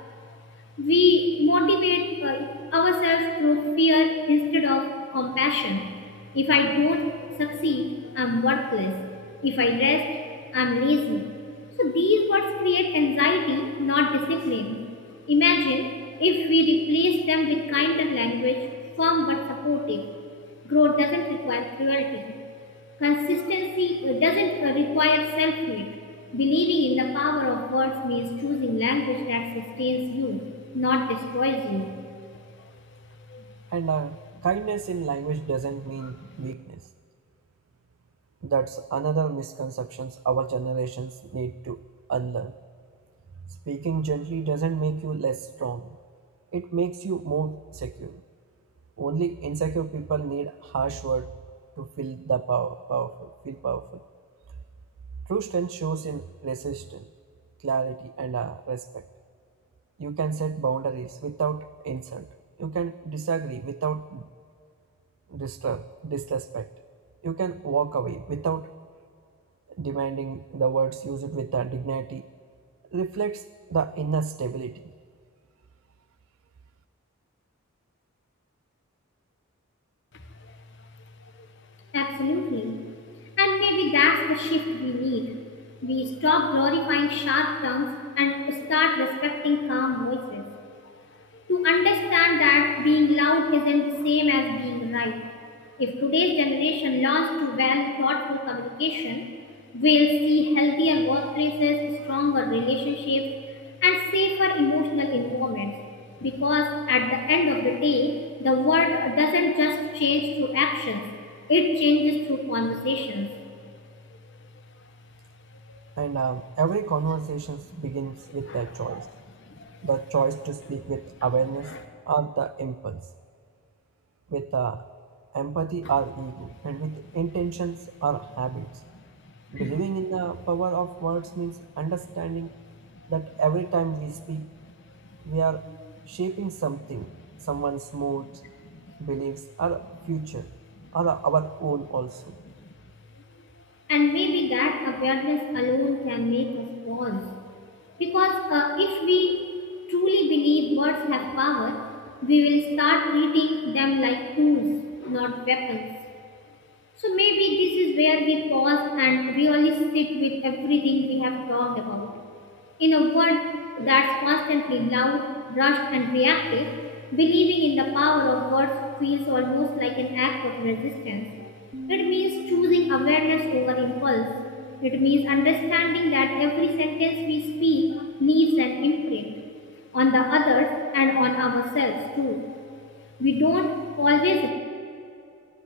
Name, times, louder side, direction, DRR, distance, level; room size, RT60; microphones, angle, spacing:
voice 1, 0.8-6.0 6.3-9.0 9.4-10.2 10.5-11.4 11.8-14.8 15.3-20.1 20.6-22.4 23.0-25.9 26.3-30.4 30.7-31.9 33.3-33.4 36.4-36.5 81.9-82.8 83.4-85.4 85.8-90.4 91.5-95.2 95.8-99.2 99.7-103.3 103.8-105.8 106.2-111.1 111.5-113.4 118.5-118.6 129.6-129.7 138.9-139.0 143.9-147.3 148.0-149.5 149.9-151.8 152.2-154.7 155.0-156.0 157.0-162.1 162.8-166.7 167.1-171.5 171.9-174.5 174.8-179.3 179.9-182.6 183.2-184.5, left 3 dB, 55° left, 8 dB, 1.3 m, -23 dB
voice 2, 33.7-34.2 34.4-36.8 38.4-41.8 42.1-42.5 43.7-46.0 46.5-48.2 49.0-51.3 51.8-54.0 55.3-57.0 57.6-59.0 60.0-62.3 62.6-64.3 65.3-66.7 67.2-68.7 69.8-72.2 72.9-74.8 116.0-119.1 119.8-121.7 122.1-123.0 124.3-124.8 125.3-128.8 129.5-132.5 133.1-134.5 135.2-135.7 136.1-137.1 137.4-138.4 139.0-140.5 140.9-142.3, right 6 dB, 70° right, 14 dB, 0.4 m, -28 dB
Bass guitar, 171.7-178.0, left 2 dB, 40° right, 2.2 m, -42 dB
21.5 x 14.0 x 9.2 m, 2.5 s
head